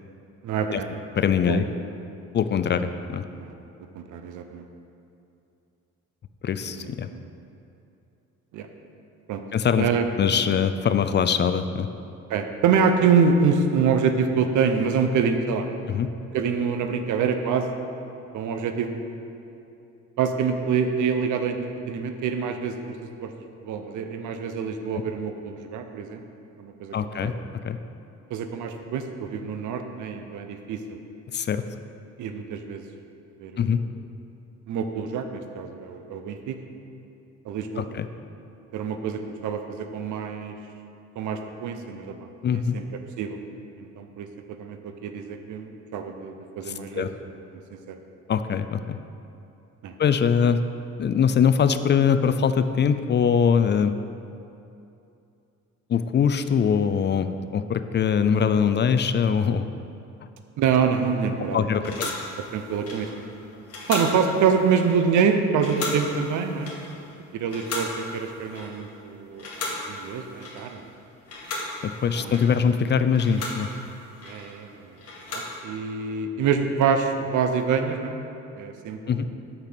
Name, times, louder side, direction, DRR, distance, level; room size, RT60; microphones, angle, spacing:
voice 1, 0.4-0.9 1.5-1.6 3.3-3.5 3.9-4.6 6.6-7.3 8.5-8.7 9.3-9.4 9.8-10.1 12.3-15.7 16.3-17.7 18.3-18.9 20.2-22.9 23.2-23.3 23.6-26.2 26.6-26.9 27.2-27.4 28.3-31.0 32.2-32.8 33.4-33.8 34.7-36.6 37.4-37.8 38.7-40.6 41.2-42.1 42.5-42.8 43.2-43.4 43.8-47.1 47.9-48.0 49.8-49.9 60.6-62.1 62.5-63.1 63.9-66.7 67.3-70.9 72.1-72.6 74.2-75.0 75.3-78.2 78.5-79.4, right 6 dB, 80° right, 6 dB, 0.8 m, -26 dB
voice 2, 1.2-1.6 2.3-3.2 6.4-7.1 9.5-9.9 10.2-11.9 15.9-16.1 26.9-27.3 27.6-27.8 31.3-31.6 33.6-33.8 37.8-38.1 42.4-42.8 46.7-47.1 48.3-49.0 50.0-50.6 51.0-53.9 55.9-59.7 61.5-62.1 71.8-73.7 79.1-79.3, left 7 dB, 35° left, 10 dB, 0.4 m, -22 dB
sound 1, 61.8-69.1 69.3-70.9 71.2-75.6, left 2 dB, 55° left, 1.9 m, -36 dB
6.0 x 5.8 x 6.8 m, 2.7 s
cardioid pair, 90°, 30 cm